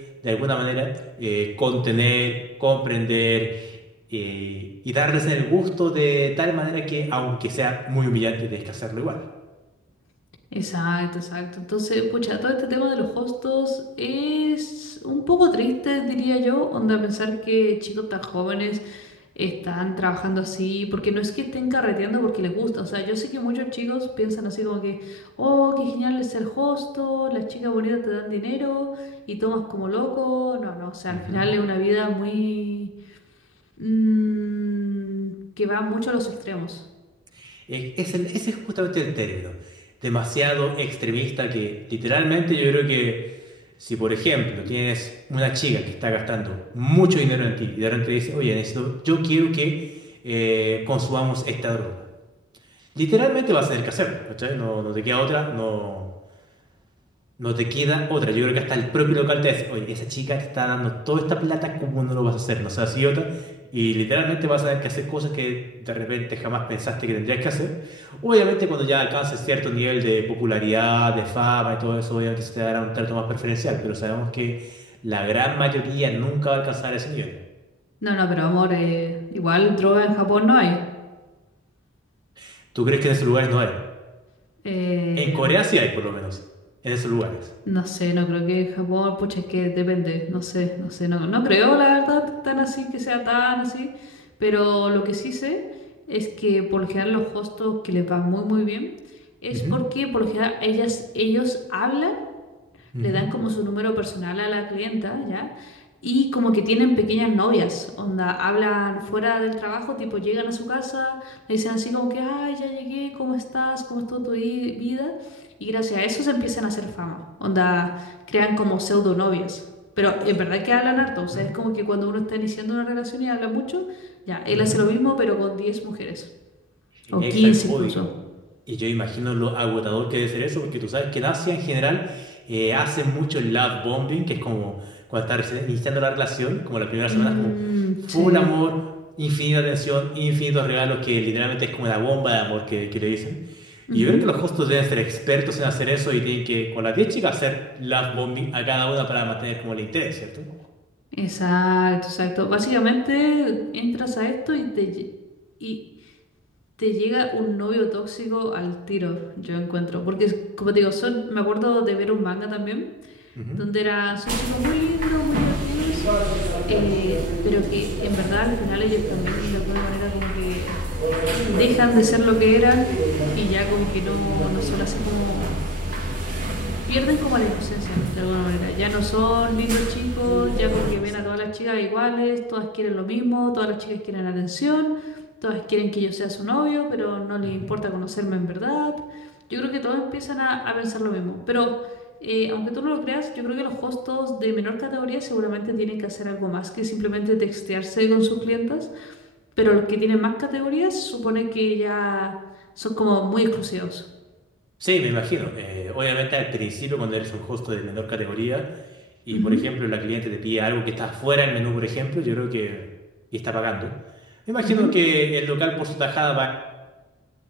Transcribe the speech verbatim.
de alguna manera eh, contener, comprender eh, y darles el gusto de tal manera que, aunque sea muy humillante, tienes que hacerlo igual. Exacto, exacto. Entonces, pucha, todo este tema de los hostos es un poco triste, diría yo, onda pensar que chicos tan jóvenes están trabajando así, porque no es que estén carreteando porque les gusta, o sea, yo sé que muchos chicos piensan así como que, oh, qué genial es ser hosto, las chicas bonitas te dan dinero y tomas como loco, no, no, o sea, al final es una vida muy... mmm, que va mucho a los extremos. Eh, ese, ese es justamente el término, demasiado extremista, que literalmente yo creo que si por ejemplo tienes una chica que está gastando mucho dinero en ti y de repente dice, oye, necesito, yo quiero que eh, consumamos esta droga, literalmente vas a tener que hacerlo, ¿cachai? No, no te queda otra, no, no te queda otra. Yo creo que hasta el propio local te dice, oye, esa chica te está dando toda esta plata, ¿cómo no lo vas a hacer? No seas idiota. Y literalmente vas a tener que hacer cosas que de repente jamás pensaste que tendrías que hacer. Obviamente cuando ya alcances cierto nivel de popularidad, de fama y todo eso, obviamente se te dará un trato más preferencial, pero sabemos que la gran mayoría nunca va a alcanzar ese nivel. No, no, pero amor, eh, igual droga en Japón no hay. ¿Tú crees que en esos lugares no hay? Eh, En Corea sí hay, por lo menos, en esos lugares. no sé, no creo que en Japón, pucha, es que depende, no sé, no sé, no, no creo la verdad tan así, que sea tan así, pero lo que sí sé es que por lo general los hostos que les va muy muy bien es Ujú, porque por lo general ellas, ellos hablan, le dan ujú. como su número personal a la clienta, ¿ya? Y como que tienen pequeñas novias, onda, hablan fuera del trabajo, tipo llegan a su casa, le dicen así como que, ay, ya llegué, ¿cómo estás? ¿Cómo estuvo tu i- vida? Y gracias a eso se empiezan a hacer fama, onda, crean como pseudo novias. Pero en verdad que hablan harto, o sea, es como que cuando uno está iniciando una relación y habla mucho, ya, él hace lo mismo pero con diez mujeres, o quince Exacto, incluso. obvio. Y yo imagino lo agotador que debe ser eso, porque tú sabes que en Asia en general eh, hacen mucho el love bombing, que es como cuando estás recién iniciando la relación, como la primera semana, es como Mm, full sí. amor, infinita atención, infinitos regalos, que literalmente es como la bomba de amor que, que le dicen. Y yo creo que Ujú. los hostos deben ser expertos en hacer eso y tienen que, con las diez chicas, hacer love bombing a cada una para mantener como el interés, ¿cierto? Exacto, exacto. Básicamente entras a esto y te, lle- y te llega un novio tóxico al tiro, yo encuentro. Porque, es- como te digo, son, me acuerdo de ver un manga también, Ujú. donde era, son chicos muy lindos, muy divertidos, eh, pero que en verdad al final ellos también de alguna manera como que dejan de ser lo que eran y ya como que no, no son así como pierden como la inocencia de alguna manera. Ya no son lindos chicos, ya como que ven a todas las chicas iguales, todas quieren lo mismo, todas las chicas quieren atención, todas quieren que yo sea su novio, pero no les importa conocerme en verdad. Yo creo que todos empiezan a, a pensar lo mismo. Pero eh, aunque tú no lo creas, yo creo que los hostos de menor categoría seguramente tienen que hacer algo más que simplemente textearse con sus clientas. Pero los que tienen más categorías se supone que ya son como muy exclusivos. Sí, me imagino. Eh, obviamente al principio cuando eres un host de menor categoría y por Ujú. ejemplo la cliente te pide algo que está fuera del menú, por ejemplo, yo creo que y está pagando. Me imagino Ujú. que el local por su tajada va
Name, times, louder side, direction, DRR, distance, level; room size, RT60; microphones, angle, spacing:
voice 1, 0.2-0.9 1.2-2.3 2.6-3.8 4.1-9.2 31.1-31.5 37.4-39.5 40.0-43.1 43.8-49.7 50.2-51.9 52.9-54.1 54.4-56.1 57.4-65.6 65.9-77.4 82.4-83.7 85.1-86.4 86.8-87.4 99.5-99.7 102.9-103.2 121.3-121.4 124.5-124.8 127.2-127.9 128.7-137.5 138.1-138.7 139.2-150.5 163.3-163.6 181.2-181.3 187.4-187.7 204.8-208.6 209.3-212.8 213.3-213.9 214.5-216.5, right 1 dB, 20° right, 4 dB, 1.8 m, -23 dB
voice 2, 10.5-19.1 19.4-28.9 29.3-32.9 33.8-36.8 78.0-80.8 84.6-85.6 87.7-93.9 94.4-95.6 96.1-98.9 99.4-102.2 103.0-105.5 106.0-115.1 115.6-119.6 120.0-123.8 124.3-126.2 127.1-128.1 137.1-138.5 143.9-144.2 151.2-155.0 155.6-155.8 156.8-162.9 163.5-166.0 166.7-170.8 171.5-172.9 173.3-175.5 176.9-184.9 185.4-188.9 189.5-191.7 192.2-199.1 199.6-202.3 202.8-204.0 209.3-209.6 214.6-214.9, left 1 dB, 85° left, 5 dB, 1.9 m, -23 dB
sound 1, 164.3-180.9, right 1 dB, 40° right, 2.1 m, -26 dB
14.5 x 9.6 x 9.5 m, 1.2 s
head